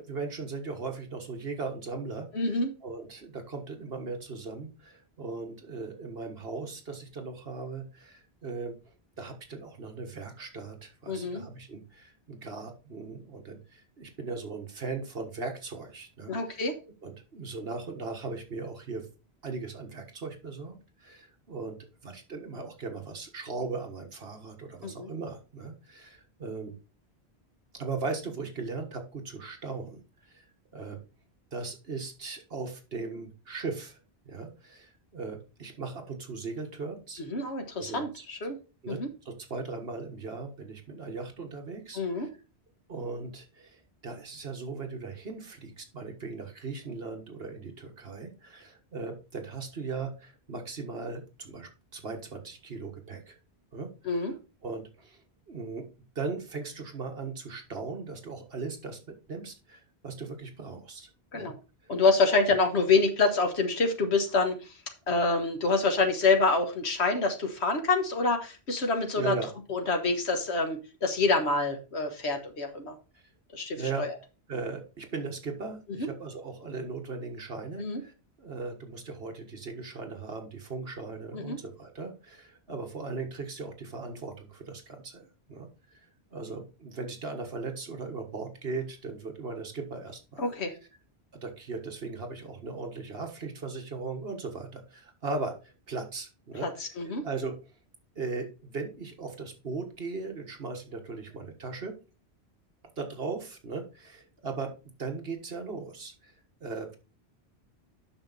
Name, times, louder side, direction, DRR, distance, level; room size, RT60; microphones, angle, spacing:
voice 1, 0.0-8.7 9.2-16.3 17.0-19.1 19.4-21.8 22.0-26.7 27.7-30.0 30.3-30.5 30.7-31.0 31.5-34.0 34.2-37.5 37.8-38.3 38.8-42.3 42.9-53.4 53.7-54.3 54.6-55.2 55.5-55.9 56.1-59.0 59.3-61.5 61.8-61.9 69.2-69.5 73.1-73.2 73.7-74.1 74.5-78.1 78.4-86.0 86.3-90.5 91.4-96.9 97.2-97.5 98.1-101.9 103.0-104.7 105.0-106.3 106.6-107.0, right 4 dB, 65° right, 4 dB, 1.7 m, -38 dB
voice 2, 2.3-2.7 11.1-11.4 16.3-16.7 24.8-25.1 37.3-38.6 38.9-39.1 41.9-42.3 54.0-54.3 61.3-61.5 61.9-64.8 65.1-69.3 69.7-72.9 73.5-74.1 76.0-76.1 77.8-78.0 81.3-81.6 90.4-90.7 96.6-97.3, left 3 dB, 85° left, 4 dB, 1.7 m, -27 dB
8.7 x 6.1 x 4.0 m, 0.31 s
omnidirectional pair, 1.1 m